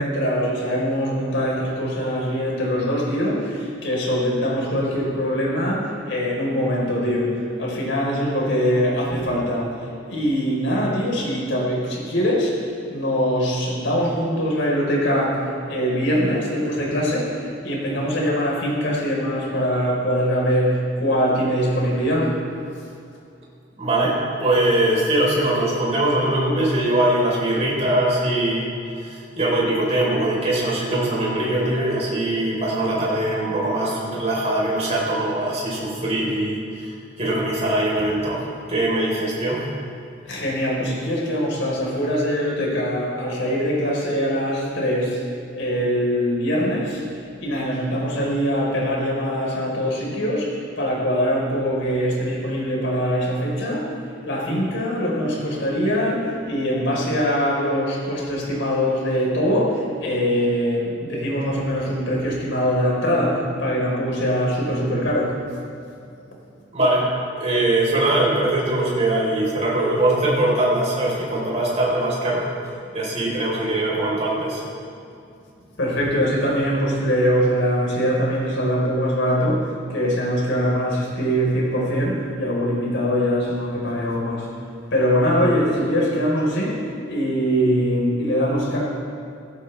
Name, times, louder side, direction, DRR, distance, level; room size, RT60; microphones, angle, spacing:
voice 1, 0.0-9.7 10.1-12.5 12.9-22.4 40.2-45.2 45.6-47.0 47.4-53.9 54.3-65.4 75.8-84.5 84.9-88.8, equal, 75° left, -3 dB, 4.4 m, -22 dB
voice 2, 23.8-28.6 29.0-36.9 37.2-38.4 38.7-39.7 66.7-67.1 67.4-72.4 72.9-74.6, right 1 dB, 35° right, -5 dB, 4.3 m, -21 dB
17.0 x 16.5 x 3.5 m, 2.4 s
head